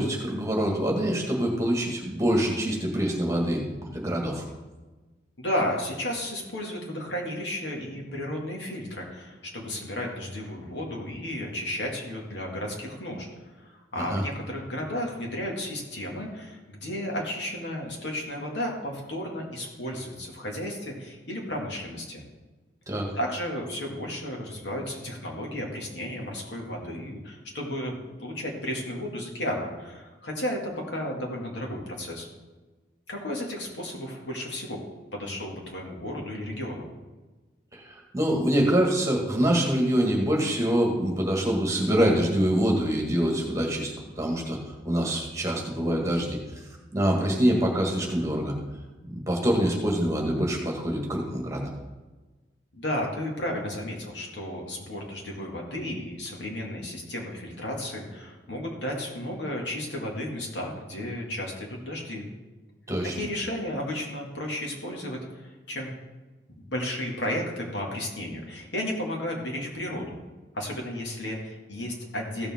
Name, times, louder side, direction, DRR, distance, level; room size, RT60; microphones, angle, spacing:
voice 1, 0.0-4.4 13.9-14.2 22.9-23.1 37.7-44.6 44.8-46.4 46.9-48.5 49.0-51.7 62.9-63.1, equal, 15° right, -1 dB, 1.7 m, -25 dB
voice 2, 5.4-13.3 13.6-22.2 23.1-32.3 33.1-34.8 35.1-36.9 52.7-62.3 63.0-65.9 66.7-70.2 70.5-72.5, left 1 dB, 75° left, -1 dB, 2.2 m, -33 dB
15.5 x 7.0 x 3.7 m, 1.2 s
head